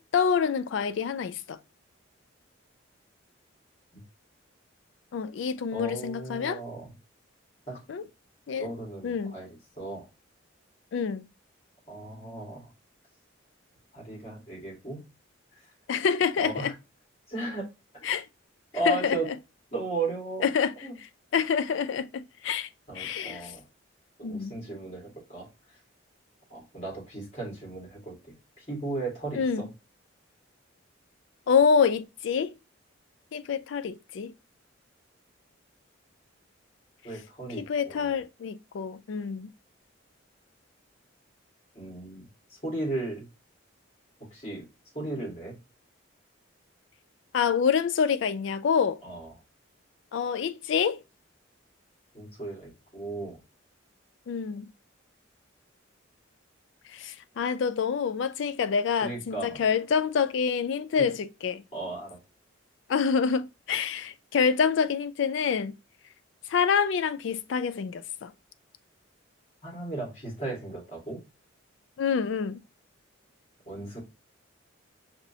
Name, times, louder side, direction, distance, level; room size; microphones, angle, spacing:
voice 1, 0.0-1.6 5.1-6.6 7.9-8.0 8.5-8.7 9.0-9.4 10.9-11.2 15.9-16.7 18.0-18.3 18.9-19.2 20.4-20.7 21.3-22.7 23.0-23.5 24.2-24.5 29.3-29.7 31.5-32.5 33.3-34.3 37.6-39.5 47.3-49.0 50.1-51.0 54.3-54.7 56.9-61.6 62.9-65.7 66.5-68.3 72.0-72.6, left 6 dB, 65° left, 0.3 m, -27 dB
voice 2, 5.7-6.9 7.7-7.8 8.6-9.5 9.7-10.1 11.9-12.7 13.9-15.0 15.5-15.6 16.4-16.7 17.3-17.7 18.7-19.3 19.7-20.4 20.8-21.0 22.9-23.6 24.2-25.5 26.5-29.7 37.0-38.2 41.7-42.3 42.6-43.3 44.3-44.6 44.9-45.6 49.0-49.3 52.1-53.4 59.0-59.6 61.0-61.1 61.7-62.2 69.6-71.2 73.6-74.0, right 2 dB, 30° left, 1.7 m, -35 dB
5.7 x 2.0 x 2.7 m
head